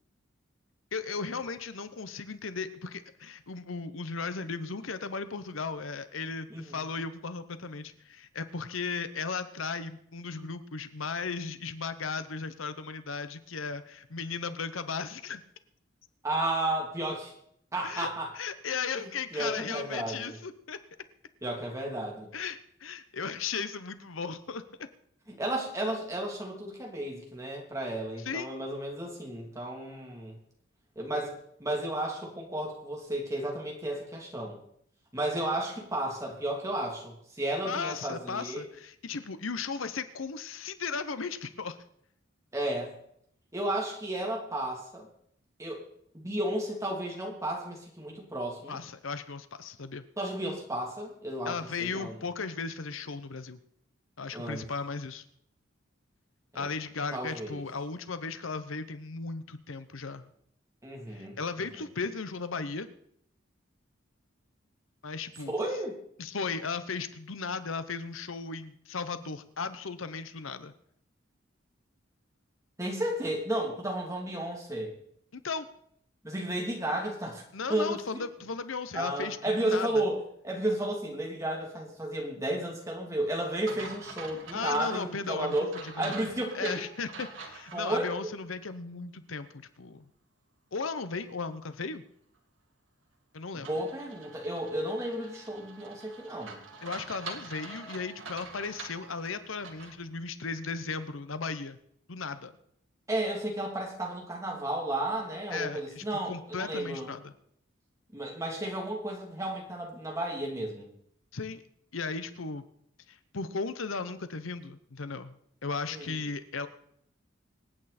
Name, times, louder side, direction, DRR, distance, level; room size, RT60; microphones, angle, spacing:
voice 1, 0.9-15.4 17.8-18.1 18.3-20.8 22.3-24.9 28.2-28.5 37.6-41.8 48.7-50.0 51.4-53.6 54.2-55.2 56.5-60.3 61.1-62.9 65.0-65.5 66.2-70.7 75.3-75.7 77.5-80.0 84.5-86.1 86.5-90.1 90.7-92.0 93.3-93.7 96.8-101.8 102.1-102.5 105.5-107.3 111.3-111.6 111.9-112.6 113.1-115.3 115.6-116.7, left 4 dB, 85° left, 12 dB, 0.9 m, -36 dB
voice 2, 6.5-6.8 16.2-17.3 17.7-18.3 19.0-20.3 21.4-22.3 25.3-30.4 30.9-34.6 35.1-38.6 42.5-43.0 43.5-45.1 45.6-45.8 46.1-48.8 50.2-52.1 54.3-54.7 56.5-56.7 57.1-57.6 60.8-61.4 61.7-61.8 65.5-66.0 72.8-74.9 76.2-77.4 77.7-78.2 78.9-80.2 80.4-86.9 87.7-88.1 93.5-96.6 103.1-107.1 108.1-110.9 115.9-116.2, right 1 dB, 15° right, -1 dB, 3.0 m, -33 dB
sound 1, 83.7-88.2 88.6-88.7 93.6-100.0, right 4 dB, 75° right, 2.3 m, -45 dB
25.5 x 8.8 x 4.3 m, 0.70 s
head